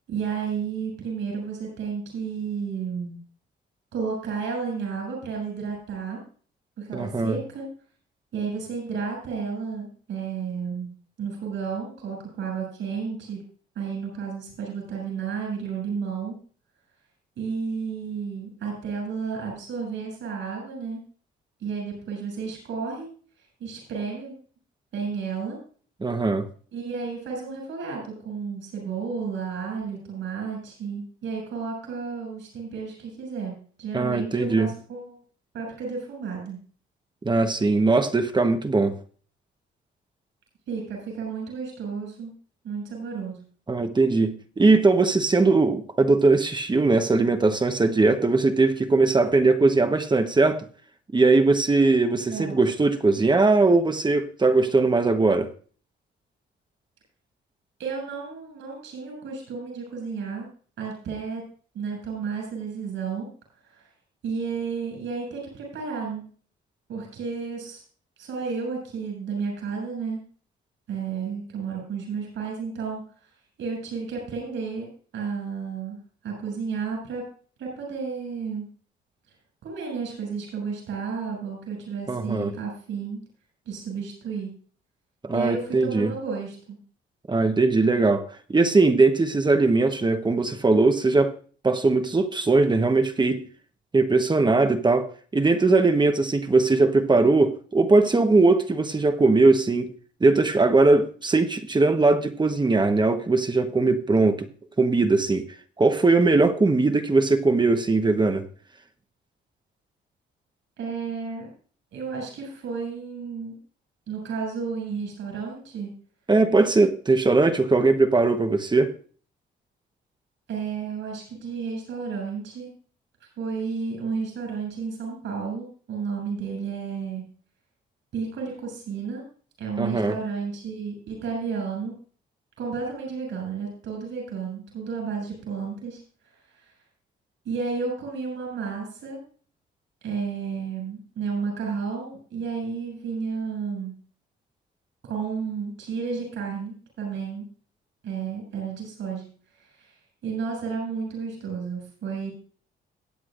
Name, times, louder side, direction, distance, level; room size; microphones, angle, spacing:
voice 1, 0.1-3.2 3.9-6.2 6.8-7.6 8.3-10.9 11.2-13.4 13.7-16.4 17.4-21.0 21.6-23.1 23.4-24.3 24.9-25.6 26.7-35.2 35.5-36.6 40.7-42.3 42.6-43.4 52.3-52.6 57.8-60.5 60.8-61.4 61.7-63.3 63.6-63.9 64.2-66.2 66.9-67.8 68.2-70.2 70.9-73.0 73.6-77.2 77.6-78.7 79.6-83.2 83.6-84.5 85.3-86.8 110.8-111.5 111.9-113.6 114.1-115.9 120.5-122.7 123.4-127.2 128.1-129.2 129.6-131.9 132.6-136.0 136.4-136.7 137.4-139.2 140.0-143.9 145.0-147.5 148.0-149.3 149.5-149.9 150.2-152.3, right 5 dB, 75° right, 6.7 m, -32 dB
voice 2, 6.9-7.4 26.0-26.5 33.9-34.7 37.2-39.0 43.7-50.6 51.1-55.5 82.1-82.5 85.2-86.1 87.3-91.3 91.6-93.5 93.9-99.9 100.2-104.5 104.8-105.5 105.8-108.5 116.3-118.9 129.8-130.2, right 3 dB, 20° right, 1.1 m, -20 dB
22.0 x 8.0 x 2.5 m
cardioid pair, 90°, 20 cm